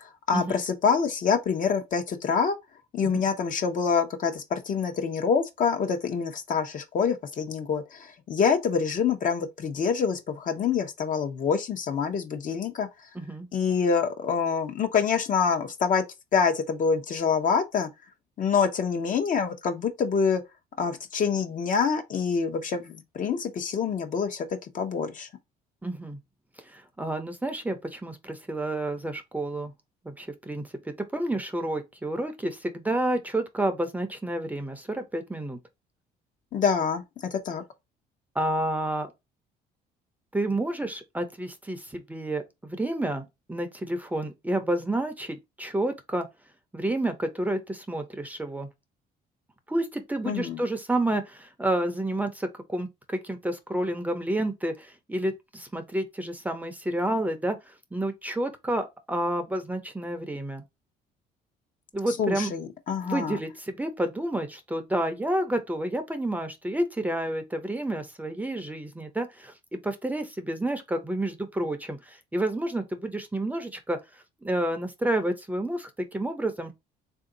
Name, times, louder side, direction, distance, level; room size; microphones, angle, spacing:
voice 1, 0.0-2.5 2.9-12.9 13.5-16.0 16.3-17.9 18.4-20.4 20.8-25.3 36.5-37.6 50.3-50.6 62.1-63.4, left 6 dB, 50° left, 1.0 m, -26 dB
voice 2, 13.1-13.5 25.8-26.2 26.6-29.7 30.0-30.6 31.1-35.6 38.3-39.1 40.3-46.3 46.7-48.7 49.7-60.6 61.9-62.5 63.0-76.7, right 1 dB, 10° right, 0.7 m, -30 dB
3.5 x 2.7 x 3.8 m
cardioid pair, 110°, 17 cm